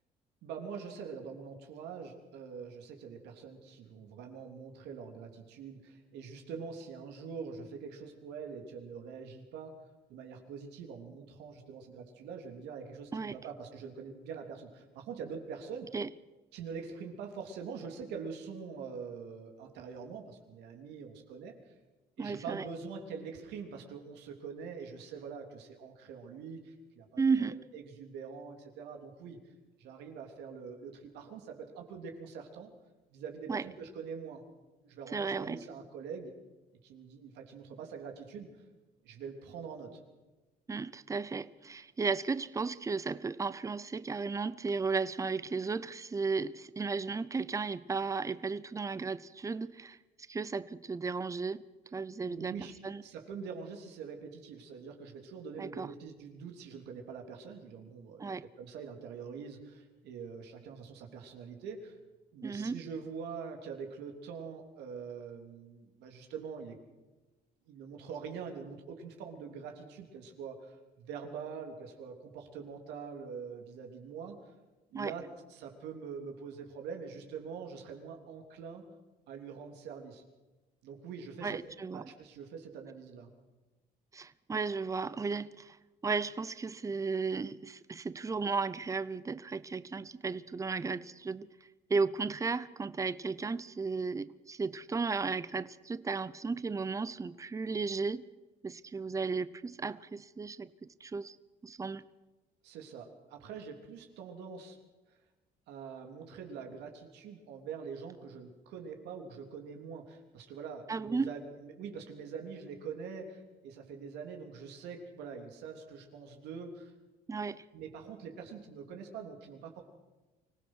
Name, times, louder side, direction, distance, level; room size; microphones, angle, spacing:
voice 1, 0.4-9.8 10.1-15.9 16.5-21.7 22.2-29.4 29.8-32.7 33.1-34.5 34.8-36.3 36.8-38.5 39.0-40.0 52.3-52.7 53.0-62.0 62.3-66.8 67.7-74.5 74.9-78.8 79.3-80.2 80.8-81.6 81.9-83.3 102.6-104.8 105.1-105.2 105.7-116.9 117.7-119.8, right 6 dB, 85° right, 3.4 m, -44 dB
voice 2, 22.2-22.6 27.2-27.6 33.5-33.6 35.1-35.6 40.7-50.0 50.3-51.6 51.9-52.5 52.8-53.0 55.6-55.9 58.2-58.4 62.4-62.8 74.9-75.1 81.4-82.0 84.1-85.8 86.0-91.5 91.9-98.3 98.6-101.4 101.6-102.0 110.9-111.3 117.3-117.6, right 4 dB, 20° right, 0.7 m, -34 dB
25.0 x 17.5 x 6.4 m
cardioid pair, 110°, 17 cm